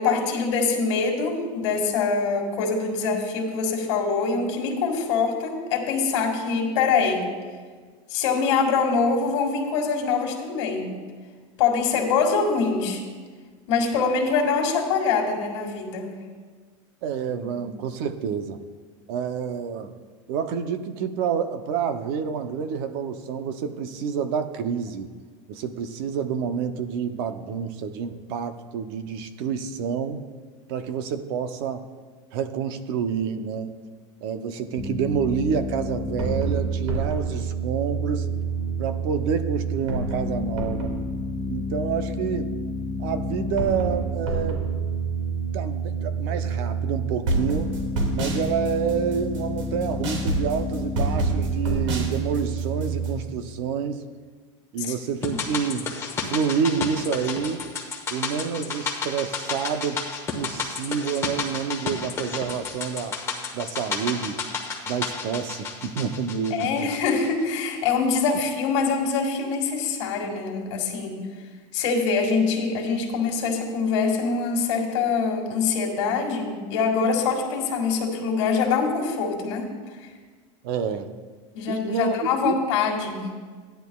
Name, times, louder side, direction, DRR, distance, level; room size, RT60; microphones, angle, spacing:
voice 1, 0.0-7.2 8.1-10.9 11.6-13.0 13.7-16.1 54.8-55.4 66.5-71.2 71.7-79.7 80.0-80.1 81.5-83.3, left 5 dB, 70° left, 2 dB, 1.9 m, -24 dB
voice 2, 17.0-18.6 19.1-19.9 20.3-25.1 25.5-30.2 30.7-31.8 32.3-33.7 34.2-38.3 38.8-40.9 41.5-42.5 43.0-44.7 45.5-47.7 48.1-54.0 54.7-55.9 56.2-57.6 58.1-60.1 60.3-63.2 63.5-64.4 64.9-66.9 80.6-81.1 81.7-82.6, right 7 dB, 50° right, 9 dB, 0.7 m, -28 dB
sound 1, 34.8-53.1, right 2 dB, 85° right, 2.1 m, -28 dB
sound 2, 55.2-67.6 67.9-68.0, left 5 dB, 15° left, 1.1 m, -32 dB
15.0 x 10.0 x 2.3 m, 1.5 s
supercardioid pair, 165°, 16 cm